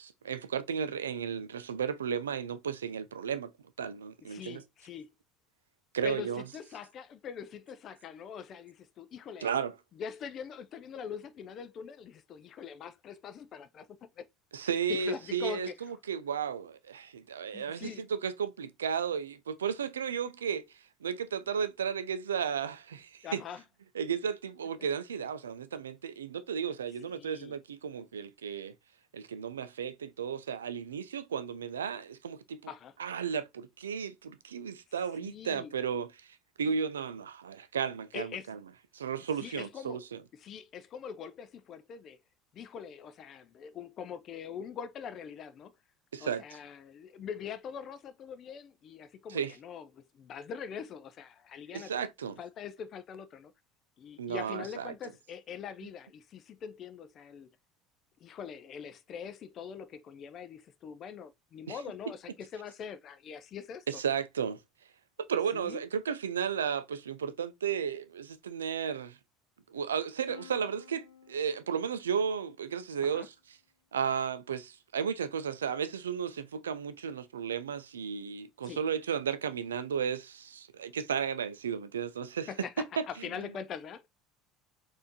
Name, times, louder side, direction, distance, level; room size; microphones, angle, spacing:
voice 1, 0.0-3.5 3.8-4.6 5.9-6.4 9.4-9.7 14.5-20.6 21.0-23.4 23.9-28.7 29.1-32.6 33.0-38.6 38.9-40.2 46.1-46.4 49.3-49.5 51.7-52.4 54.2-54.9 61.7-61.8 63.9-64.6 65.2-69.2 69.7-73.3 73.9-82.5 83.0-83.1, right 7 dB, 85° right, 0.4 m, -34 dB
voice 2, 4.2-5.1 6.0-9.5 9.9-14.2 14.9-15.7 17.5-18.1 23.2-23.6 27.1-27.5 32.7-32.9 35.2-35.7 38.1-38.5 39.4-40.0 40.4-42.2 42.5-45.7 46.2-52.1 52.4-53.5 54.0-57.5 58.2-64.0 65.5-65.8 73.0-73.3 78.6-78.8 82.5-84.1, left 7 dB, 45° left, 0.4 m, -43 dB
Plucked string instrument, 70.3-73.0, left 8 dB, 85° left, 0.8 m, -55 dB
4.1 x 2.6 x 2.8 m
hypercardioid pair, 70°, 0 cm